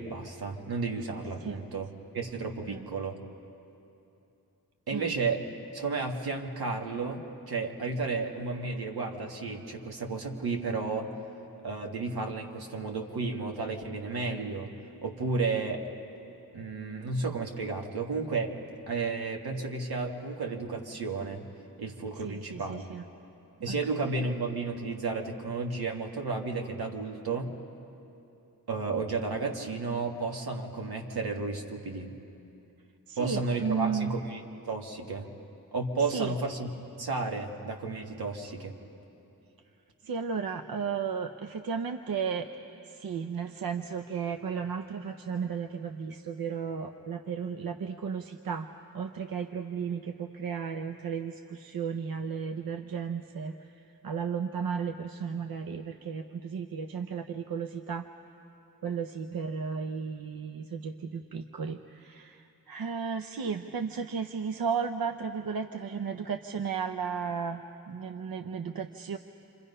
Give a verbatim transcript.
e basta, non devi usarla, Sì. punto, perché sei troppo piccolo. E Mm. invece, secondo me, affiancarlo, cioè aiutare un bambino a dire guarda, sì, c'è questa cosa qui, però eh, devi farla in questo modo qui, in modo tale che viene meglio. Oppure, mh, non so come spiegartelo, comunque eh, penso che sia comunque l'educazione il fulcro Sì, sì, sì, sì. principale. E se educa bene un bambino a utilizzare tecnologia, è molto probabile che da adulto eh, o già da ragazzino possa non commettere errori stupidi, Sì, possano ritrovarsi in mm, community tossiche o possano sì. farsi influenzare da community tossiche. Sì, allora, eh, effettivamente sì, nel senso che quella è un'altra faccia della medaglia che va vista, ovvero la, per- la pericolosità, oltre che ai problemi che può creare, oltre alle discussioni, alle divergenze, all'allontanare le persone magari, perché appunto si litiga, c'è anche la pericolosità, quello sì, per eh, i soggetti più piccoli. Eh, sì, penso che si risolva, tra virgolette, facendo un'educazione alla... un'educazione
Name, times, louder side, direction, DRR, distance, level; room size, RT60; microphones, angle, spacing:
voice 1, 0.0-3.2 4.9-5.4 5.7-11.1 11.6-14.7 15.0-15.8 16.5-18.5 18.9-21.4 21.8-22.8 23.6-27.5 28.7-32.1 33.2-35.3 35.7-36.7 37.0-38.8, right 4 dB, 85° right, 2 dB, 2.0 m, -32 dB
voice 2, 22.2-23.0 23.7-23.9 33.1-34.2 36.1-36.3 40.0-42.5 42.8-58.1 58.8-69.2, right 6 dB, 70° right, 7 dB, 0.8 m, -34 dB
28.5 x 26.0 x 5.5 m, 2.8 s
wide cardioid pair, 90°, 37 cm